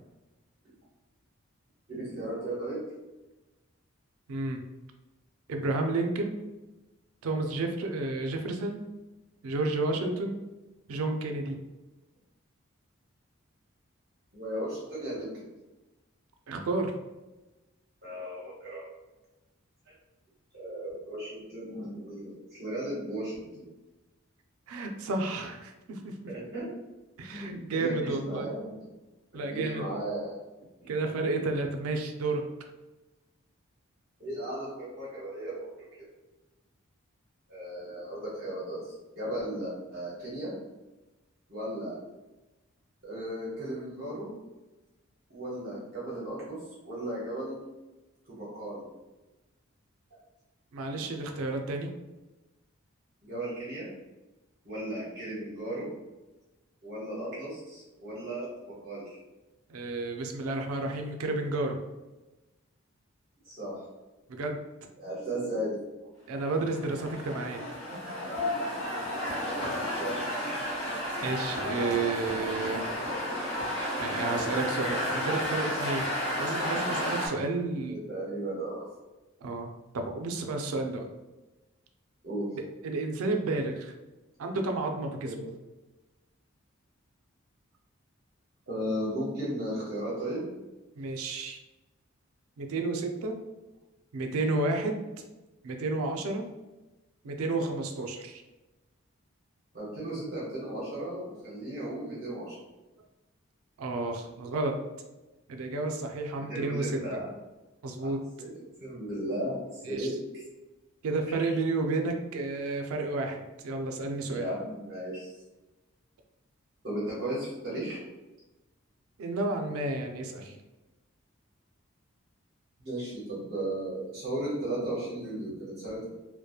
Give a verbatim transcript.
Iniciar der Welt. امم إبراهام لينكولن، توماس جيفر... آه، جيفرسون، جورج واشنطن، جون كينيدي. يا واشنطن يا لينكولن. اختار. آه، بكره. واشنطن. في الغالب واشنطن. صح. جامد مش والله. معايا. لا مش جامد. معايا. كده فرق تلاتة. ماشي دورك. هي أعلى قمة جبلية في أفريقيا. آه، أقول لك خيارات بس جبل آه، كينيا، ولا آه، كليمنجارو، ولا جبل الأطلس، ولا جبل طوبقال. معلش الاختيارات تاني. جبل كينيا، ولا كليمنجارو، ولا الأطلس، ولا طوبقال. آه، بسم الله الرحمن الرحيم. كريبنجارو. صح. بجد. عرفتها ازاي دي؟ انا بدرس دراسات اجتماعية. ماشي. آه، هسألك سؤال. أنا كده فرق اتنين. لازم لازم أسألك سؤال. تقريبا اه. اه طب بص بقى السؤال ده. قول. الإنسان البالغ عنده كم عظمة في جسمه؟ آه، ممكن اختيارات طيب؟ ماشي. ميتين وستة، ميتين وواحد، ميتين وعشرة، ميتين وخمستاشر. ميتين وستة، ميتين وعشرة، خليني أقول ميتين وعشرة. اه غلط. الإجابة الصحيحة ميتين وستة. ميتين وستة. مظبوط. أقسم بالله ماشي. سيك. كده الفرق بيني وبينك آه، فرق واحد. يلا اسألني يا سؤال. عم ماشي. طب أنت كويس في التاريخ؟ نوعا ما يعني. اسأل. ماشي. طب آه، ثورة تلاتة وعشرين يوليو كانت سنة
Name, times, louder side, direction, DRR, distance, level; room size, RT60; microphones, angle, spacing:
voice 1, 1.9-2.8 14.3-15.3 18.0-18.9 19.9-20.0 20.5-23.6 26.3-26.7 27.3-28.9 29.3-30.3 30.8-30.9 34.2-35.5 37.5-40.5 41.5-42.0 43.0-44.3 45.3-46.6 46.8-47.6 48.3-48.8 53.2-53.9 54.6-55.9 56.8-58.5 58.8-59.2 63.4-63.8 65.0-65.8 69.4-70.1 77.9-78.8 82.2-82.5 85.2-85.4 88.7-90.4 99.7-102.6 106.5-107.3 108.0-108.1 108.4-110.2 111.3-111.6 114.2-115.4 116.8-118.0 122.8-126.1, right 1 dB, 50° right, -7 dB, 0.7 m, -35 dB
voice 2, 4.3-4.6 5.5-6.4 7.2-8.8 9.4-10.4 10.9-11.6 16.5-16.9 24.7-26.1 27.2-28.5 29.3-29.8 30.9-32.4 50.7-51.9 59.7-61.8 64.3-64.6 66.3-67.6 67.9-68.3 71.2-72.8 74.0-76.1 76.4-78.0 79.4-81.1 82.8-83.9 84.4-85.5 91.0-91.6 92.6-93.4 94.1-95.0 95.6-96.5 97.2-98.4 103.8-104.7 105.5-107.0 107.8-108.2 109.9-110.1 111.0-114.4 119.2-120.6, right 2 dB, 80° right, 4 dB, 0.4 m, -31 dB
sound 1, 66.5-77.3, equal, 65° left, 0.9 m, -32 dB
2.7 x 2.1 x 2.3 m, 1.1 s
head